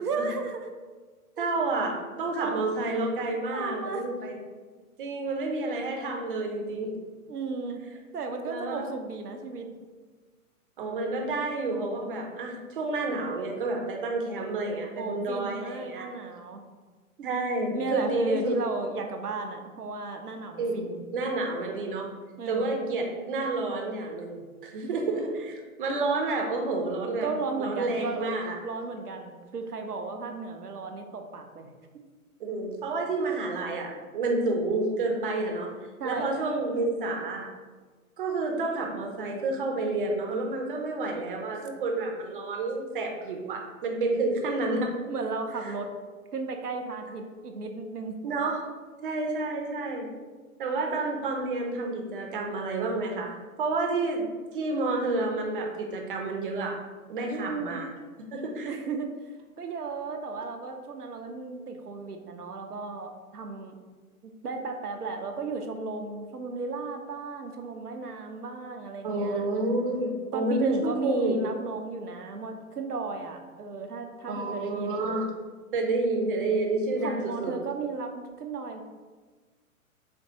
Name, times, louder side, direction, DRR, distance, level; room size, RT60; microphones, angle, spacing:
voice 1, 0.0-0.7 1.4-1.5 2.4-2.6 3.5-4.0 7.3-7.8 8.1-9.7 14.9-16.6 17.2-17.3 17.7-21.0 22.4-22.8 24.8-24.9 27.2-28.2 28.6-31.7 36.0-36.3 45.1-45.9 46.3-48.1 57.3-57.8 58.6-63.8 64.2-69.4 70.3-75.1 77.0-78.8, right 4 dB, 90° right, 4 dB, 0.6 m, -34 dB
voice 2, 1.4-4.4 5.0-7.0 8.5-8.9 10.8-16.1 17.2-18.6 20.6-22.1 22.5-27.3 27.6-28.6 32.4-35.7 36.0-37.5 38.2-44.9 45.6-45.7 48.2-48.7 49.0-50.1 50.6-56.8 57.1-57.9 58.3-58.7 69.0-71.4 74.3-75.3 75.7-77.6, right 2 dB, 35° right, 1 dB, 0.5 m, -29 dB
4.3 x 2.3 x 2.7 m, 1.4 s
figure-of-eight pair, 115°, 45 cm